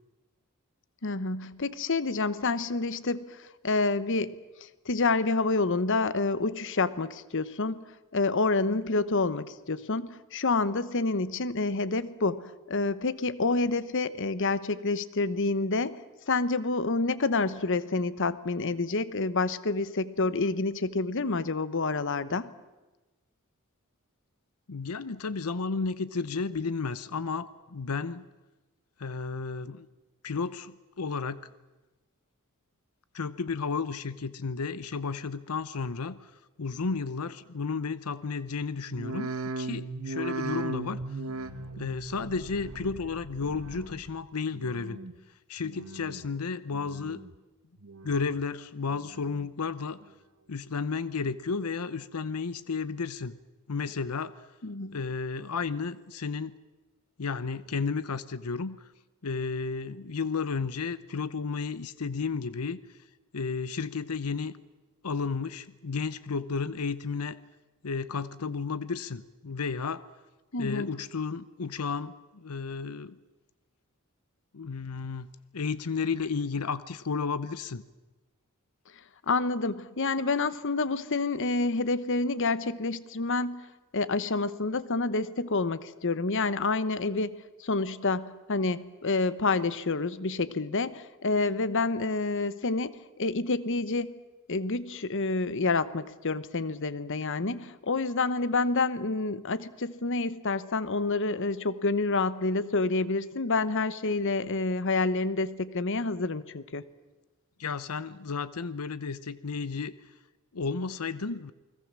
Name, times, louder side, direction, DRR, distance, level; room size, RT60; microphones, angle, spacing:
voice 1, 1.0-4.4 4.8-7.8 8.1-16.0 16.3-22.5 54.6-55.0 70.5-70.9 79.3-83.6 83.9-94.1 94.5-106.8, left 3 dB, 60° left, 15 dB, 1.0 m, -28 dB
voice 2, 24.7-28.2 29.0-29.9 30.2-31.4 33.1-36.3 36.6-41.0 41.8-45.0 45.5-47.2 48.0-50.0 50.5-53.4 53.7-54.4 54.9-56.5 57.2-58.8 59.2-62.8 63.3-64.5 65.0-67.4 67.8-70.0 70.6-73.2 74.5-75.3 75.5-77.8 107.6-109.9 110.5-111.5, left 5 dB, 90° left, 15 dB, 0.8 m, -32 dB
sound 1, 38.8-44.2 44.5-45.1 45.6-46.3 46.7-47.3 47.8-48.4 48.9-49.5 50.0-50.1, right 3 dB, 65° right, 1.2 m, -38 dB
29.0 x 21.0 x 7.5 m, 1.1 s
head